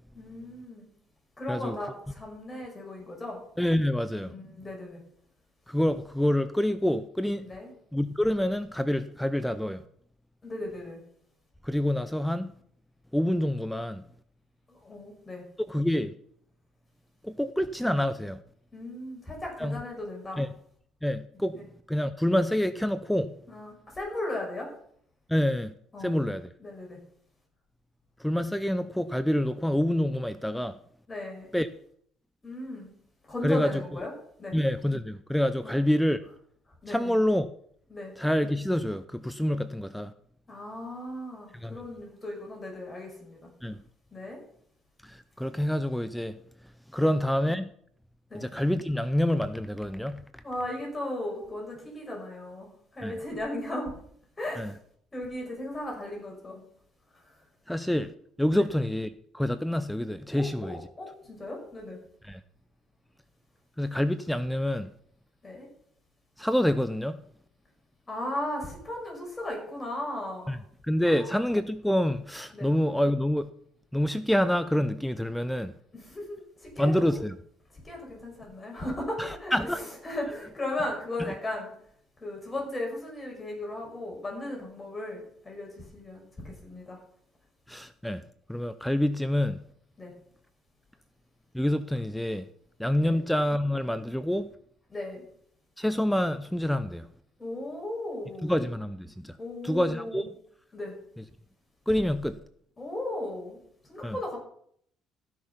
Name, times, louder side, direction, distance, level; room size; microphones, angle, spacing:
voice 1, 0.1-0.9 1.4-3.4 4.3-5.0 7.4-7.7 10.4-11.0 14.7-15.4 18.7-20.4 21.5-21.6 23.5-24.7 25.9-26.2 26.6-27.0 31.1-31.5 32.4-32.9 33.2-34.1 34.4-34.6 35.6-35.8 36.8-37.1 37.9-38.1 40.5-43.5 44.1-44.4 46.9-47.1 48.3-48.5 50.4-53.9 54.4-54.7 55.1-56.6 57.1-57.3 58.5-58.7 60.4-62.0 65.4-65.7 68.1-70.6 71.0-71.4 72.5-72.7 75.9-77.2 77.7-81.7 82.2-87.0 90.0-90.1 93.0-93.2 94.9-95.3 97.4-98.6 99.4-100.2 100.7-100.9 102.8-103.6 103.8-104.4, left 1 dB, 20° left, 5.9 m, -36 dB
voice 2, 3.6-4.3 5.7-7.5 7.9-9.8 11.6-12.5 13.1-14.0 15.7-16.2 17.2-18.4 19.6-19.8 20.4-20.5 21.0-21.6 21.9-23.3 25.3-25.7 26.0-26.5 28.2-30.8 31.5-31.7 33.4-33.7 34.5-36.2 36.9-37.5 38.2-40.1 41.6-41.8 43.6-43.8 45.0-46.4 46.9-47.7 48.3-50.4 53.0-53.1 54.6-54.7 57.7-58.1 58.4-60.8 62.3-62.4 63.8-64.9 66.4-67.2 70.5-70.6 70.8-73.5 73.9-75.7 76.8-77.4 79.2-79.8 87.7-88.2 88.5-89.6 91.5-92.5 92.8-94.5 95.8-97.1 98.4-99.4 99.6-100.3 101.9-102.4 104.0-104.2, left 1 dB, 5° left, 0.6 m, -27 dB
14.0 x 6.6 x 5.7 m
supercardioid pair, 75°, 0 cm